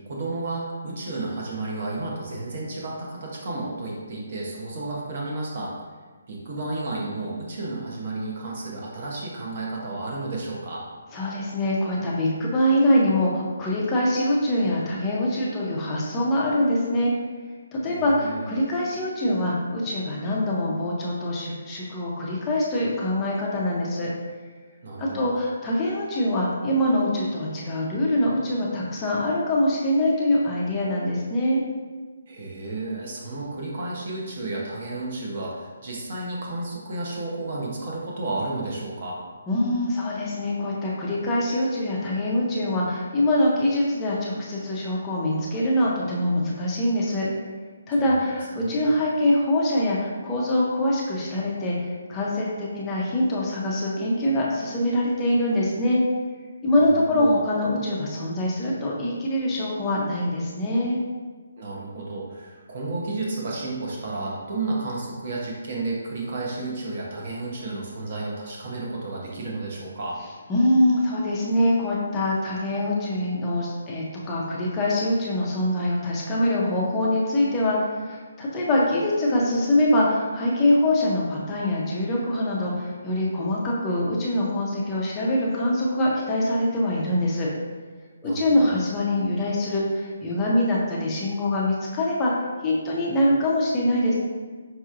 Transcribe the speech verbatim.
子供は宇宙の始まりは今と全然違った形かもと言っていて想像が膨らみました。ビッグバン以外にも宇宙の始まりに関する新しい考え方はあるのでしょうか？そうですね。こういったビッグバン以外にも、繰り返し宇宙や多元宇宙という発想があるんですね。例えば、繰り返し宇宙は宇宙が何度も膨張と縮縮を繰り返すという考え方なんです。あと、なるほど。多元宇宙は今の宇宙とは違うルールの宇宙がたくさんあるかもしれないというアイデアなんですね。へえ、その繰り返し宇宙や多元宇宙は実際に観測や証拠が見つかることはあるのでしょうか？うーん、そうですね。こういった繰り返し宇宙や多元宇宙は、今の技術では直接証拠を見つけるのはとても難しいんです。ただ、そうなんです宇宙ね。背景放射や構造を詳しく調べて、間接的なヒントを探す研究が進められているんですね。今のところ他の宇宙が存在すると言い切れる証拠はないんですね。なるほど。今後技術が進歩したら、どんな観測や実験で繰り返し宇宙や多元宇宙の存在を確かめることができるのでしょうか？うーん、そうですね。こういった多元宇宙の、えーとか繰り返し宇宙の存在を確かめる方法については、例えば技術が進めば背景放射のパターンや重力波など、より細かく宇宙の痕跡を調べる観測が期待されてはいるんです。宇宙のなるほど。始まりに由来する歪みだったり信号が見つかればヒントになるかもしれないです。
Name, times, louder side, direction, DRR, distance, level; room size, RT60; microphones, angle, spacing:
voice 1, 0.1-5.7 6.3-10.8 17.8-18.5 24.8-25.3 32.3-39.2 48.0-48.2 48.5-48.9 56.8-56.9 57.1-57.4 61.6-70.2 88.2-88.8, right 2 dB, 35° right, -3 dB, 0.8 m, -32 dB
voice 2, 11.1-17.1 17.7-24.1 25.0-31.6 39.5-47.3 47.9-56.0 56.6-61.0 70.5-87.5 88.2-92.3 92.6-94.1, left 1 dB, 10° left, -5 dB, 0.5 m, -24 dB
5.3 x 3.0 x 2.4 m, 1.4 s
hypercardioid pair, 175°, 0 cm